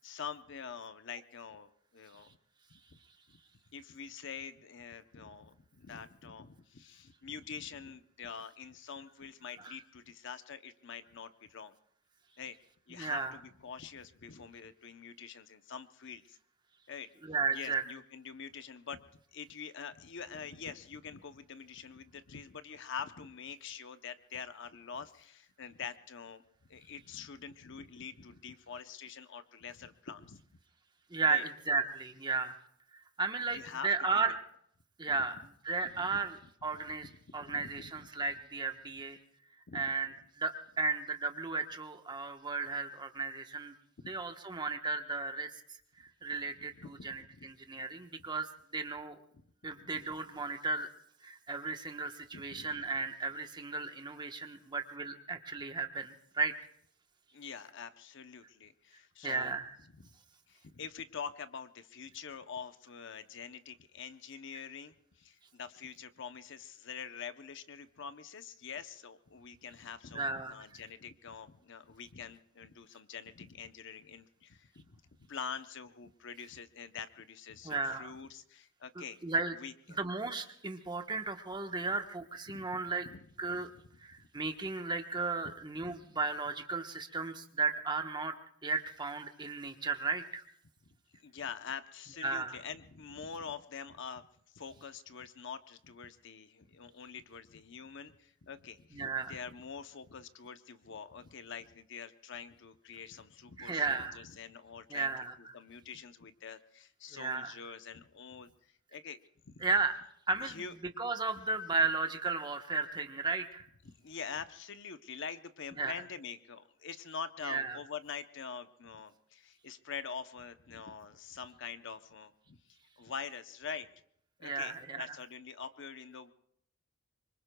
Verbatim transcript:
some you know, like you know, you know if we say uh, you know, that uh, mutation uh, in some fields might lead to disaster, it might not be wrong. Hey, you have to Yeah, be cautious before mu- doing mutations in some fields, right? yeah, Yes, you exactly. can do mutation, but it you, uh, you uh, yes, you can go with the mutation with the trees, but you have to make sure that there are laws and that uh, it shouldn't lu- lead to deforestation or to lesser plants, Yeah, right? exactly. Yeah. I mean, like, You have there to are, target. yeah, there are organized organizations like the F D A and the and the W H O, our World Health Organization. They also monitor the risks related to genetic engineering, because they know if they don't monitor every single situation and every single innovation, what will actually happen, right? Yeah, absolutely. So Yeah, if we talk about the future of uh, genetic engineering, the future promises there are revolutionary promises. Yes, so we can have some uh, uh, genetic uh, uh, we can uh, do some genetic engineering in plants uh, who produces uh, that produces uh, yeah. fruits. Okay, Like, we can. the most important of all, they are focusing on, like, uh, making, like, uh, new biological systems that are not yet found in nature, right? Yeah, uh, absolutely. And more of them are focused towards not towards the only towards the human. Okay, yeah. they are more focused towards the war. Okay, like they are trying to create some super Yeah, soldiers and all, trying to yeah, do some mutations with their yeah, soldiers and all. Okay, yeah. I you. mean, because of the biological warfare thing, right? Yeah, absolutely. Like the pa- Yeah, pandemic, uh, it's not uh, yeah, overnight uh, uh, spread of uh, uh, some kind of uh, virus, right? Okay, yeah, that yeah, suddenly appeared in the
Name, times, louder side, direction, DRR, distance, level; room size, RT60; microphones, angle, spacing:
voice 1, 0.0-2.4 2.9-3.0 3.3-3.4 3.7-11.8 12.4-12.6 12.9-16.4 16.9-17.1 17.5-19.0 19.3-26.4 26.7-30.4 31.3-31.4 33.5-33.9 34.1-34.4 35.1-35.2 35.9-36.2 36.7-38.1 39.7-39.9 44.0-44.1 46.8-47.1 47.4-47.5 49.8-49.9 52.3-52.7 57.3-59.6 59.9-60.1 60.5-75.0 75.3-79.2 79.6-80.0 82.5-82.8 83.1-83.2 85.4-85.5 85.8-86.0 91.2-94.2 94.5-105.1 105.4-108.5 108.9-109.2 109.5-109.7 110.4-110.7 113.8-122.6 123.0-123.9 124.4-126.3, left 6 dB, 65° left, 10 dB, 0.8 m, -45 dB
voice 2, 13.0-13.4 17.2-17.8 31.1-32.6 33.2-34.4 35.0-35.4 35.6-39.2 39.7-40.1 40.4-43.7 44.1-45.5 46.0-48.5 48.7-49.2 49.6-50.9 51.2-56.5 59.2-59.8 70.1-70.6 77.6-78.1 79.0-79.5 80.0-83.1 83.4-83.7 84.0-88.4 88.6-90.4 92.2-92.6 98.9-99.3 103.6-104.2 104.9-105.5 107.1-107.7 109.6-110.0 110.3-110.6 111.0-113.6 115.8-115.9 117.4-117.8 124.4-125.1, right 4 dB, 20° right, 5 dB, 1.1 m, -34 dB
26.0 x 24.0 x 2.3 m, 0.67 s
head